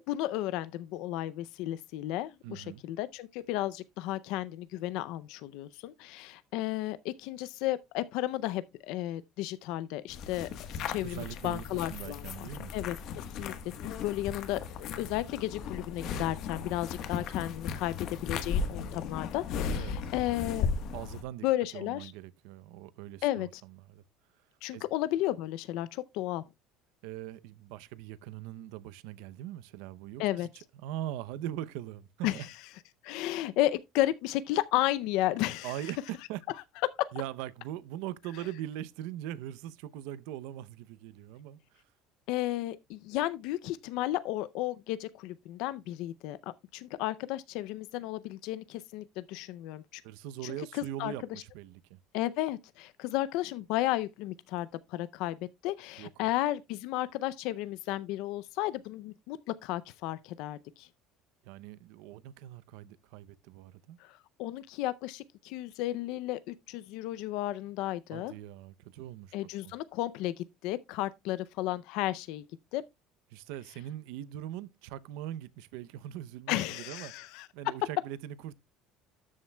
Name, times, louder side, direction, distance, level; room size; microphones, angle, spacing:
voice 1, 0.0-10.5 10.9-13.5 13.8-20.7 21.4-22.1 23.2-23.6 24.6-26.4 30.2-30.5 32.2-32.5 33.0-35.8 37.0-37.1 42.3-50.0 50.4-51.1 52.1-60.9 64.0-68.3 69.3-72.4 72.7-72.8 76.5-77.5, left 15 dB, 60° left, 0.4 m, -33 dB
voice 2, 2.4-2.8 11.0-12.7 19.7-20.0 20.9-21.5 21.7-24.0 24.7-24.8 27.0-32.5 33.1-33.2 35.6-36.4 37.1-41.8 50.0-52.0 56.0-56.3 61.4-64.0 68.1-69.4 69.6-69.7 73.3-78.6, right 12 dB, 75° right, 0.6 m, -41 dB
sound 1, 10.1-21.2, left 6 dB, 45° left, 1.2 m, -36 dB
13.0 x 7.3 x 2.2 m
cardioid pair, 180°, 0 cm